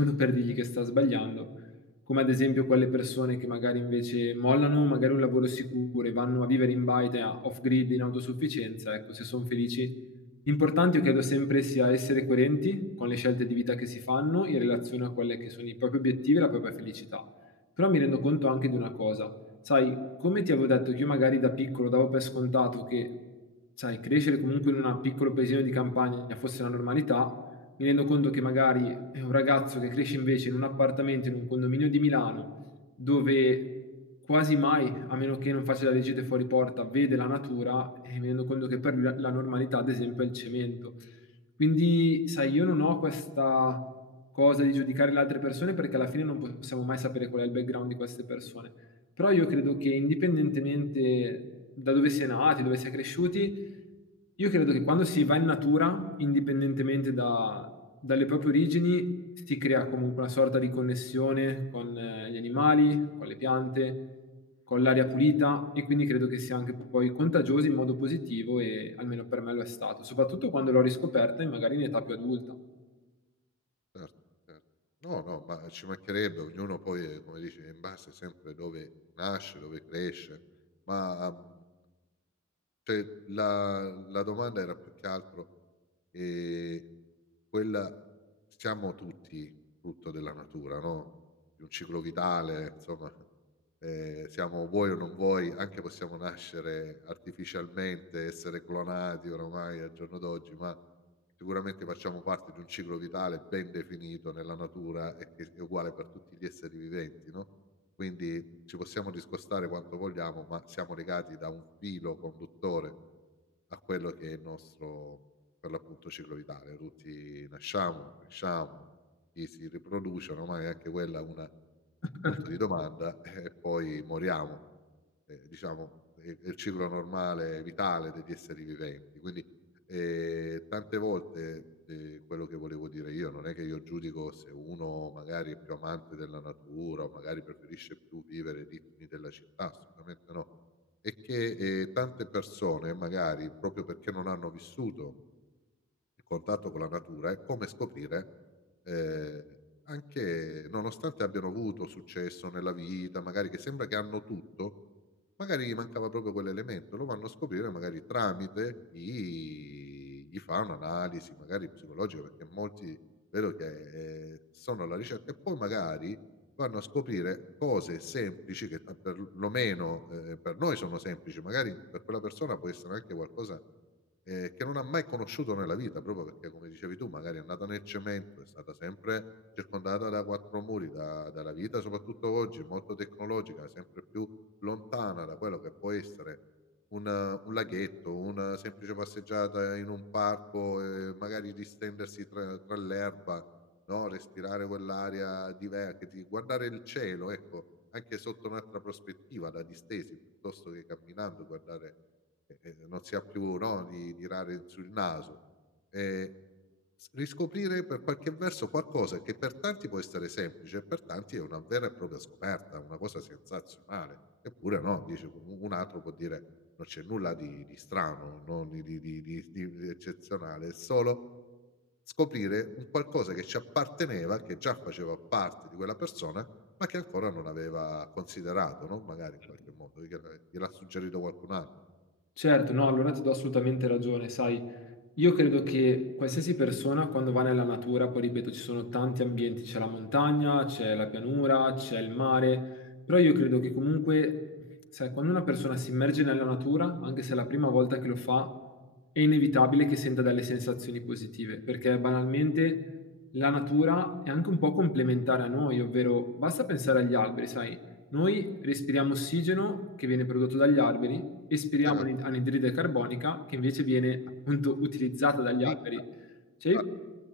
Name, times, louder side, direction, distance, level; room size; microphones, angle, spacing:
voice 1, 0.0-1.5 2.1-9.9 10.5-17.2 17.8-19.3 19.7-23.1 23.8-27.4 27.8-32.5 33.0-33.6 34.3-40.8 41.6-43.8 44.4-48.7 49.2-51.4 51.8-53.6 54.4-57.7 58.0-59.1 59.5-64.0 64.7-72.4 122.2-122.4 232.4-234.7 235.2-242.7 243.1-244.4 244.9-248.5 249.2-252.8 253.3-257.8 258.1-261.2 261.5-266.0 266.6-266.8, left 2 dB, 80° left, 1.4 m, -27 dB
voice 2, 75.0-78.9 79.2-80.4 80.9-81.6 82.9-84.8 85.0-85.4 86.1-86.8 87.5-87.9 88.6-89.5 89.8-91.1 91.6-93.1 93.8-100.7 101.4-105.9 106.3-107.4 108.0-108.4 108.7-112.9 113.7-115.2 115.6-118.8 119.4-121.5 122.3-124.6 125.3-125.9 126.2-129.4 129.9-131.6 131.9-138.7 139.0-139.7 140.0-140.4 141.0-145.1 146.3-148.2 148.9-149.4 149.9-154.7 155.4-163.0 163.3-165.2 165.5-166.2 166.6-171.8 172.1-173.6 174.3-179.2 179.6-183.8 184.1-184.3 184.6-186.4 186.9-193.4 193.9-197.6 197.9-199.0 199.3-200.0 200.4-201.9 202.6-205.4 205.9-206.3 207.1-213.6 213.9-214.2 214.6-216.4 216.8-217.7 217.9-221.2 222.2-226.5 226.8-229.4 229.7-231.7 261.8-262.0 265.6-265.8 266.7-266.8, left 3 dB, 45° left, 0.8 m, -36 dB
20.5 x 20.5 x 8.5 m
head